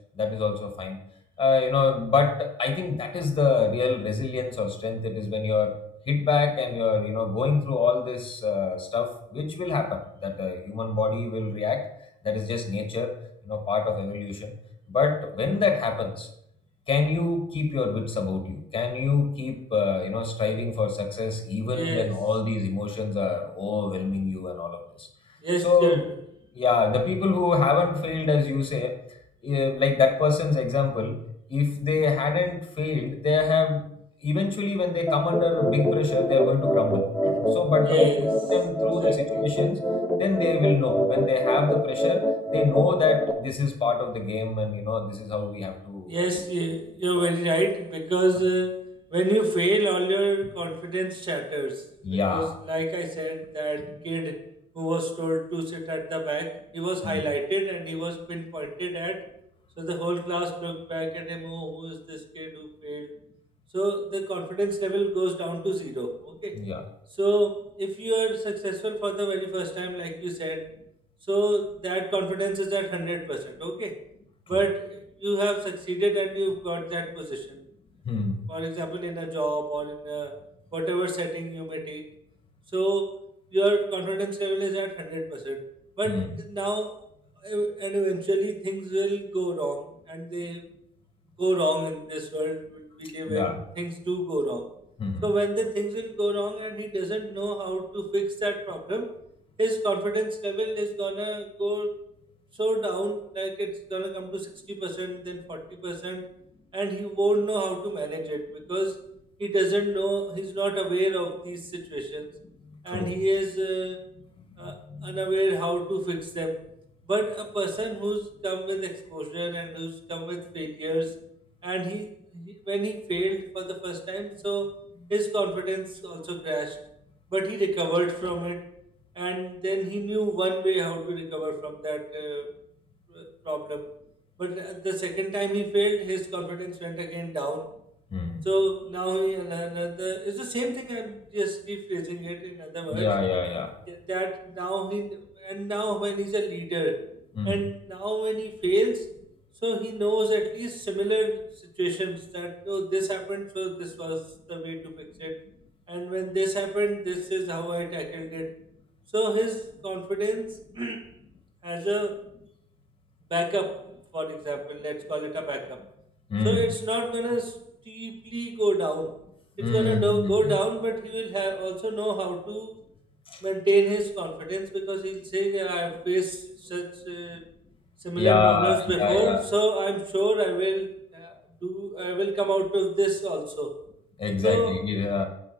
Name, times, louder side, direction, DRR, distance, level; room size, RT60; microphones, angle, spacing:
voice 1, 0.1-1.0 1.4-5.7 6.1-11.9 12.2-13.1 13.4-14.5 14.9-16.3 16.9-25.1 25.6-26.0 26.5-28.9 29.4-31.2 31.5-33.8 34.2-38.1 38.5-39.8 40.2-42.3 42.5-46.1 47.2-47.3 52.0-52.5 57.0-57.2 66.5-66.8 74.5-74.6 78.0-78.4 86.0-86.3 93.3-93.6 95.0-95.3 112.6-113.1 114.6-115.2 138.1-138.4 142.9-143.7 147.3-147.6 166.3-166.7 169.6-170.6 173.3-173.4 178.2-179.4 184.2-185.2, left 4 dB, 30° left, 6 dB, 1.3 m, -25 dB
voice 2, 21.7-22.1 25.4-26.0 37.9-38.3 39.0-39.4 46.0-51.8 52.3-59.3 59.8-63.1 63.7-66.5 67.2-70.7 71.3-74.0 74.5-77.6 78.5-80.4 80.7-82.0 82.7-83.2 83.5-85.6 86.0-86.2 86.5-87.0 87.4-90.6 91.4-94.7 95.2-99.1 99.6-101.9 102.6-106.2 106.7-109.0 109.4-112.3 112.8-114.0 114.6-114.8 115.0-116.6 117.1-121.1 121.6-122.1 122.3-124.7 125.1-126.8 127.3-128.7 129.1-132.5 133.1-133.9 134.4-137.7 138.4-143.1 143.9-147.0 147.4-149.1 149.6-151.4 151.8-154.2 154.5-155.3 155.9-158.5 159.1-161.1 161.6-162.2 163.3-163.8 164.1-165.8 166.4-167.6 167.8-169.2 169.6-172.8 173.4-177.4 178.0-183.7 184.4-184.7, right 1 dB, 30° right, 4 dB, 1.6 m, -28 dB
sound 1, 35.1-43.3, equal, 5° right, 1.6 m, -25 dB
8.2 x 6.5 x 4.4 m, 0.74 s
cardioid pair, 110°, 17 cm